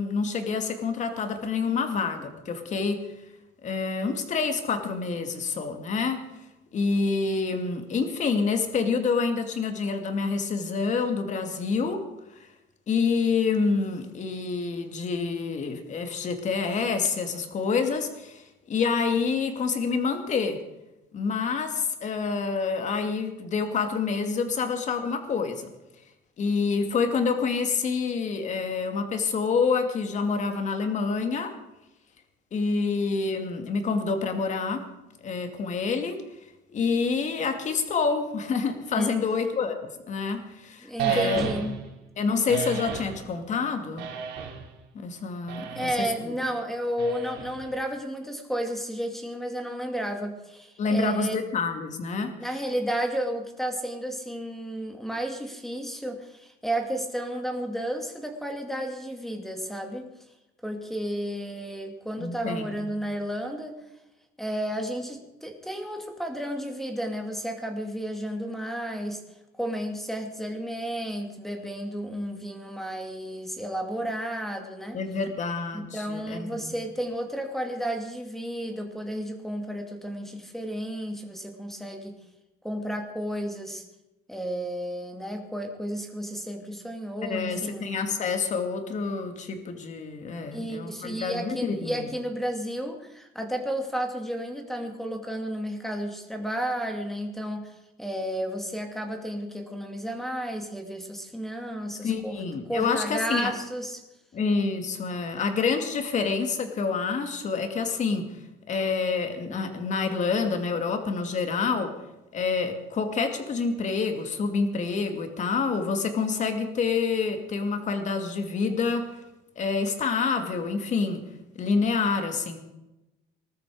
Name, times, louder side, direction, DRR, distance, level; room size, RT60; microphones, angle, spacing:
voice 1, 0.0-3.0 3.6-6.2 6.7-12.0 12.4-12.5 12.9-20.6 21.1-25.7 26.4-31.5 32.5-34.8 35.2-36.2 36.7-39.8 40.1-41.6 42.2-44.0 44.9-46.3 50.8-52.3 62.2-62.9 74.9-76.7 87.3-92.0 102.0-103.5 104.3-108.3 108.7-111.9 112.3-119.1 119.6-121.2 121.6-122.6, left 5 dB, 45° left, 6 dB, 2.6 m, -27 dB
voice 2, 40.8-41.8 45.7-51.4 52.4-60.1 60.6-63.7 64.4-69.2 69.6-75.0 75.7-82.2 82.6-83.8 84.3-87.9 90.5-104.0, equal, ahead, 4 dB, 2.5 m, -32 dB
sound 1, 41.0-41.9 42.5-43.2 44.0-44.7 45.5-46.1 47.0-47.7, right 8 dB, 80° right, 3.4 m, -32 dB
20.0 x 13.0 x 5.0 m, 0.97 s
cardioid pair, 125°, 18 cm